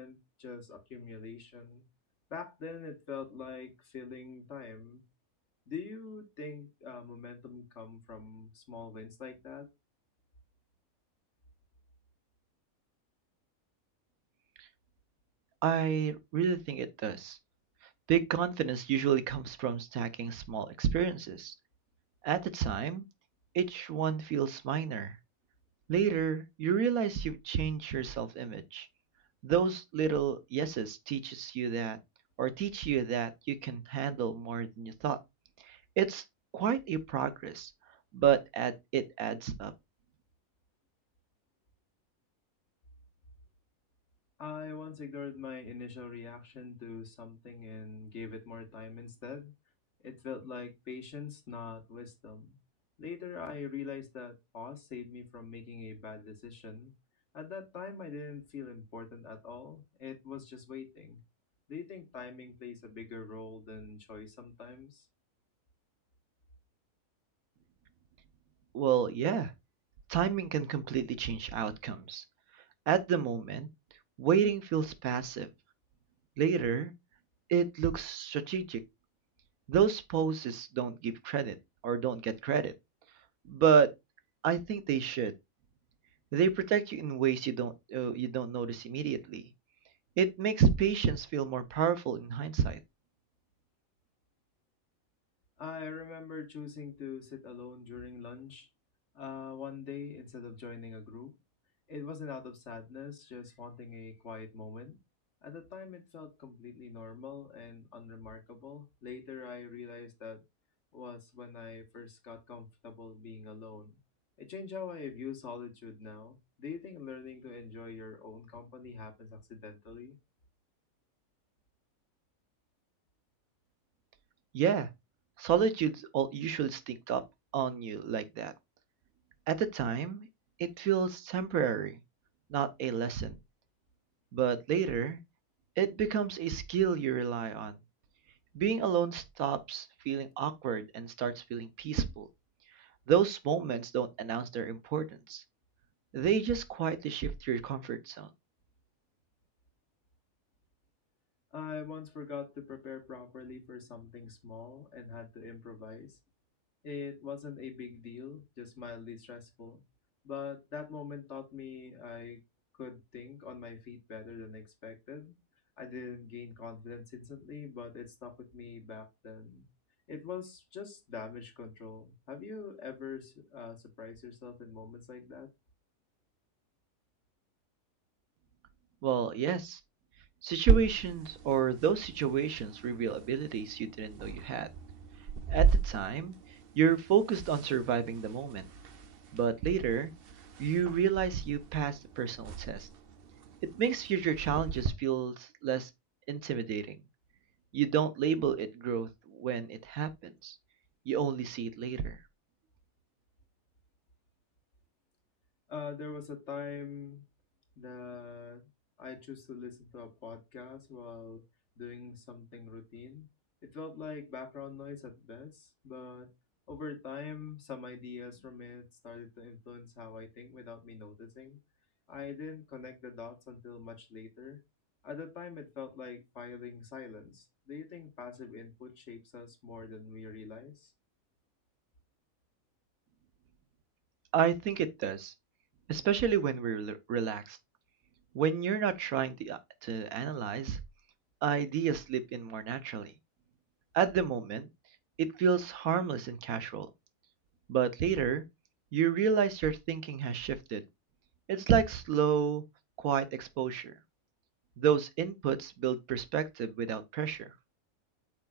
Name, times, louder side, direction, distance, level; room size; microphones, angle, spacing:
voice 1, 0.0-1.9 2.3-5.0 5.7-9.7 44.4-49.5 50.0-52.6 53.0-56.9 57.3-61.2 61.7-65.1 95.6-98.7 99.1-101.4 101.9-105.0 105.4-110.4 110.9-114.0 114.4-120.2 151.5-156.2 156.8-159.8 160.2-162.4 162.7-165.3 165.8-169.7 170.1-175.5 205.7-207.2 207.8-208.7 209.0-211.4 211.8-213.3 213.6-216.3 216.7-221.6 222.1-224.6 225.0-230.9, left 5 dB, 55° left, 1.6 m, -44 dB
voice 2, 15.6-17.4 18.1-21.5 22.2-23.0 23.5-25.2 25.9-28.9 29.4-32.0 32.4-35.2 35.6-36.2 36.5-37.7 38.1-39.7 68.7-69.5 70.1-72.2 72.9-73.7 74.2-75.5 76.4-76.9 77.5-78.8 79.7-81.6 81.8-82.7 83.5-83.9 84.4-85.3 86.3-89.4 90.2-92.8 124.5-124.9 125.4-127.2 127.5-128.5 129.5-130.3 130.6-132.0 132.5-133.3 134.3-135.2 135.8-137.8 138.5-142.3 143.1-145.4 146.1-148.3 179.0-179.8 180.4-184.7 185.5-186.3 186.8-188.7 189.3-190.1 190.6-192.9 193.6-195.9 196.3-197.0 197.7-200.6 201.1-202.2 234.3-235.3 235.9-237.6 238.3-240.8 241.4-243.1 243.9-244.7 245.2-246.9 247.7-248.4 248.9-250.8 251.5-252.6 253.0-253.9 254.8-257.5, right 7 dB, 85° right, 1.2 m, -30 dB
sound 1, 180.7-194.9, right 6 dB, 55° right, 0.7 m, -35 dB
8.2 x 6.1 x 2.3 m
omnidirectional pair, 1.5 m